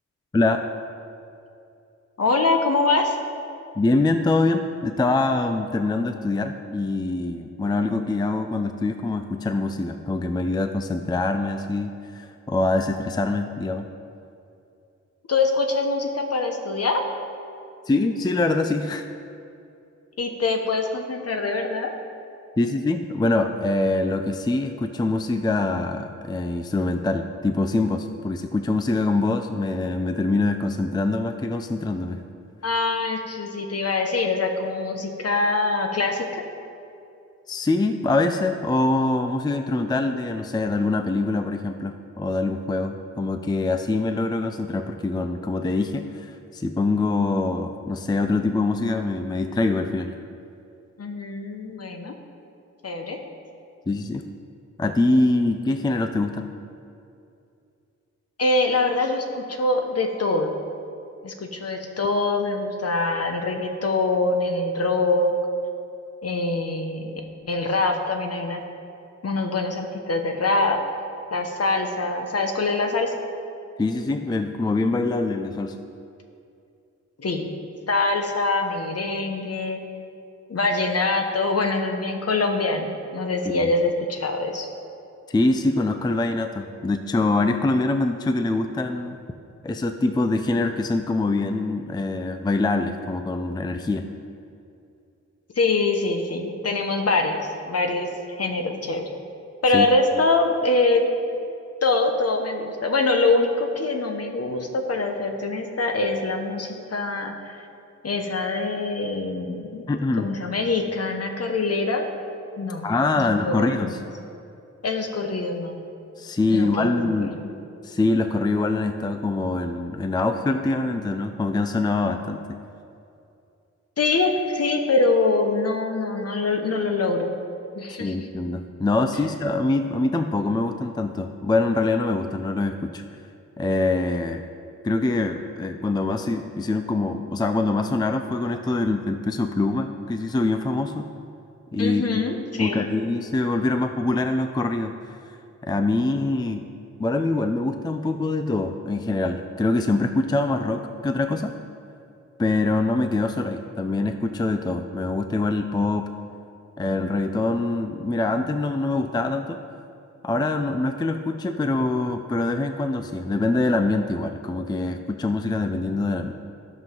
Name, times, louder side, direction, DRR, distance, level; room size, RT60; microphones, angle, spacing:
voice 1, 0.3-0.6 3.8-13.8 17.9-19.1 22.6-32.2 37.5-50.1 53.9-54.3 54.8-56.5 73.8-75.7 83.5-83.7 85.3-89.2 89.6-94.1 99.7-99.9 109.9-110.3 112.8-114.0 116.2-117.4 117.8-122.5 127.9-133.0 133.6-134.4 134.8-141.1 141.7-142.0 142.6-145.0 145.6-146.7 147.0-151.5 152.4-156.1 156.8-159.6 160.2-166.3, left 2 dB, 15° left, 7 dB, 0.4 m, -24 dB
voice 2, 2.2-3.2 15.3-17.0 20.2-21.9 32.6-36.4 51.0-52.1 52.8-53.2 58.4-60.5 61.2-65.3 66.2-67.2 67.5-68.6 69.2-70.8 71.3-73.1 77.2-77.5 77.9-79.8 80.5-84.7 95.6-98.1 98.4-99.1 99.6-101.1 101.8-107.6 108.0-109.8 110.2-112.1 112.6-112.9 113.2-113.9 114.8-115.8 116.5-117.5 124.0-127.3 127.7-128.1 129.1-129.2 141.8-142.9, left 3 dB, 55° left, 4 dB, 1.1 m, -24 dB
15.0 x 5.7 x 3.8 m, 2.6 s
cardioid pair, 75°, 30 cm